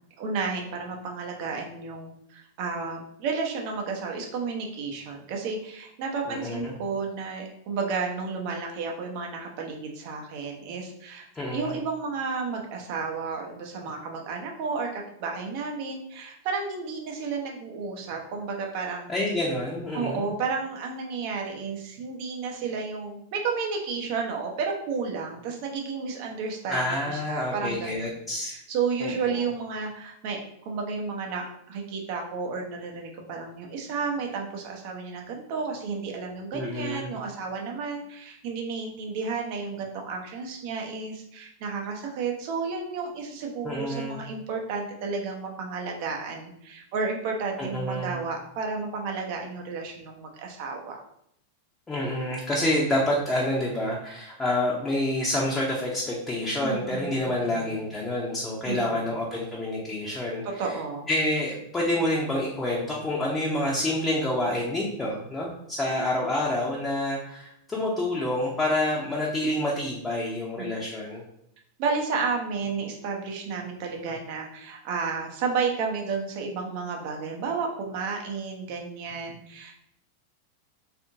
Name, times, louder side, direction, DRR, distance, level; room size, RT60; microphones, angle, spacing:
voice 1, 0.2-19.1 19.9-51.0 56.6-57.1 57.5-57.8 58.7-59.1 60.4-61.1 70.6-70.7 71.8-79.8, right 4 dB, 45° right, 2 dB, 0.6 m, -32 dB
voice 2, 6.3-6.7 11.3-11.7 19.1-20.3 26.7-28.5 29.0-29.1 36.5-37.1 43.6-44.2 47.6-48.2 51.9-60.4 61.1-71.2, left 1 dB, 15° left, -4 dB, 0.7 m, -28 dB
3.5 x 2.5 x 2.6 m, 0.75 s
figure-of-eight pair, 90°, 0 cm